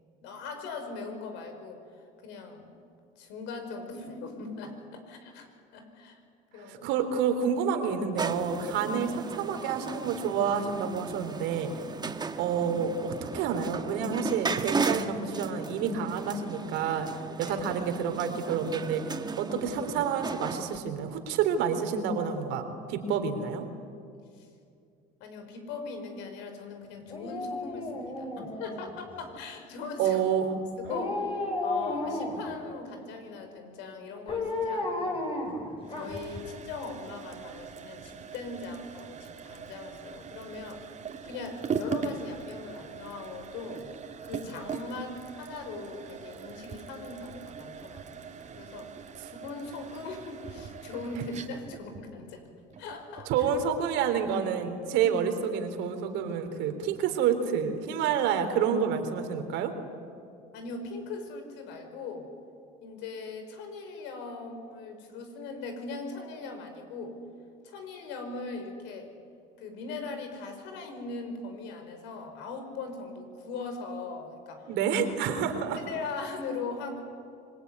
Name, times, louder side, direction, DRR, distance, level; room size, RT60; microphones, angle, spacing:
voice 1, 0.2-1.8 2.2-2.7 3.2-6.2 6.5-6.9 17.4-17.6 24.3-24.5 25.2-30.2 30.9-35.2 35.9-40.8 41.2-43.9 44.2-48.9 49.3-52.4 52.8-53.3 60.5-62.3 62.8-67.2 67.6-69.1 69.6-74.7 75.3-75.4 75.7-77.0, left 4 dB, 75° left, 6 dB, 5.5 m, -40 dB
voice 2, 6.6-11.7 12.4-17.1 17.4-19.0 19.4-22.6 22.9-23.6 30.0-30.4 49.2-49.3 53.3-59.7 74.7-75.8, right 7 dB, 70° right, 7 dB, 3.5 m, -28 dB
sound 1, 8.2-20.8, right 4 dB, 20° right, 1.5 m, -36 dB
Dog, 27.1-29.2 30.8-32.5 34.3-36.4 36.7-36.8, left 2 dB, 30° left, 5.8 m, -33 dB
sound 2, 35.8-53.5, right 6 dB, 40° right, 2.8 m, -41 dB
25.5 x 21.0 x 9.7 m, 2.4 s
supercardioid pair, 100°, 19 cm